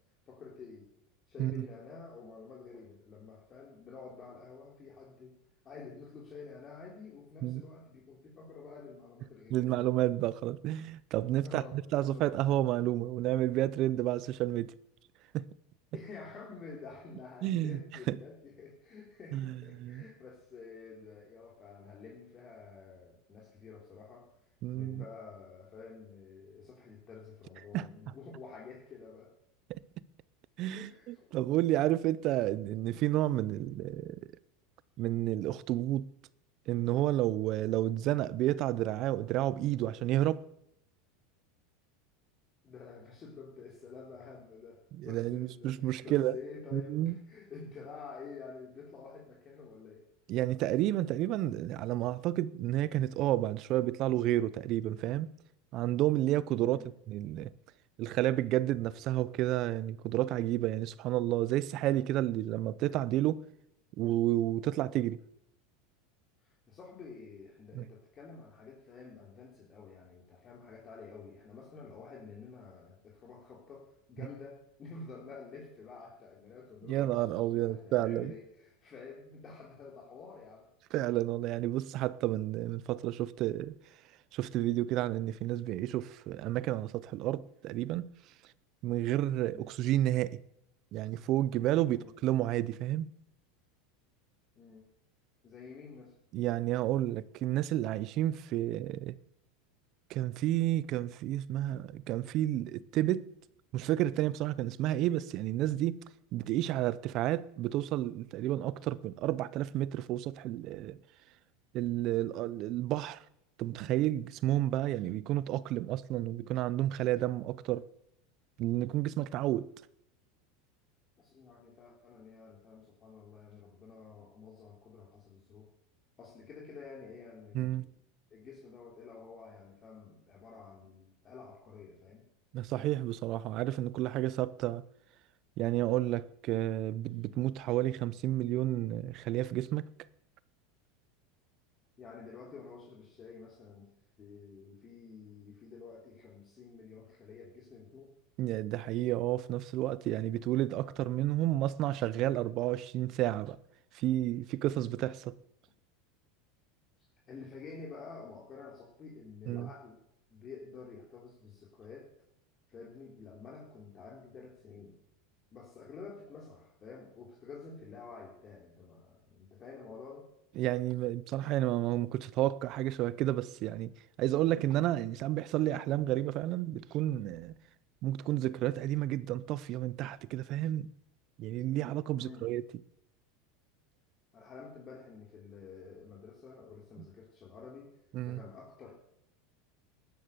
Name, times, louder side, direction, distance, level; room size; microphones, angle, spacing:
voice 1, 0.3-0.9 1.3-5.4 5.6-10.0 11.4-12.3 15.9-24.3 24.7-29.3 30.7-31.3 42.6-50.1 56.6-56.9 66.4-80.6 89.4-89.7 91.8-92.1 94.5-94.9 95.4-96.1 121.2-125.7 126.2-128.0 128.3-132.2 142.0-143.9 144.2-148.1 157.0-160.0 160.3-162.1 162.7-165.0 165.5-170.3 182.1-182.5 184.3-188.9, left 4 dB, 30° left, 3.4 m, -49 dB
voice 2, 9.5-14.7 15.3-15.4 17.4-17.8 18.1-18.2 19.3-20.0 24.6-25.0 27.7-27.9 29.7-29.8 30.6-34.2 35.0-36.0 36.7-40.4 45.0-46.4 46.7-47.1 50.3-55.3 55.7-56.8 57.1-57.5 58.0-63.4 64.0-65.2 67.7-67.9 76.9-78.3 80.9-83.7 84.3-88.1 88.8-90.4 90.9-93.1 96.3-99.1 100.1-103.3 103.7-106.0 106.3-111.0 111.7-113.2 113.6-117.9 118.6-119.7 127.5-127.8 132.5-134.8 135.6-139.8 148.4-153.6 153.9-155.4 159.5-159.7 170.6-173.9 174.2-177.5 178.0-180.9 181.4-182.6 188.1-188.4, right 14 dB, 45° right, 0.6 m, -31 dB
13.0 x 11.5 x 6.8 m
supercardioid pair, 130°, 0 cm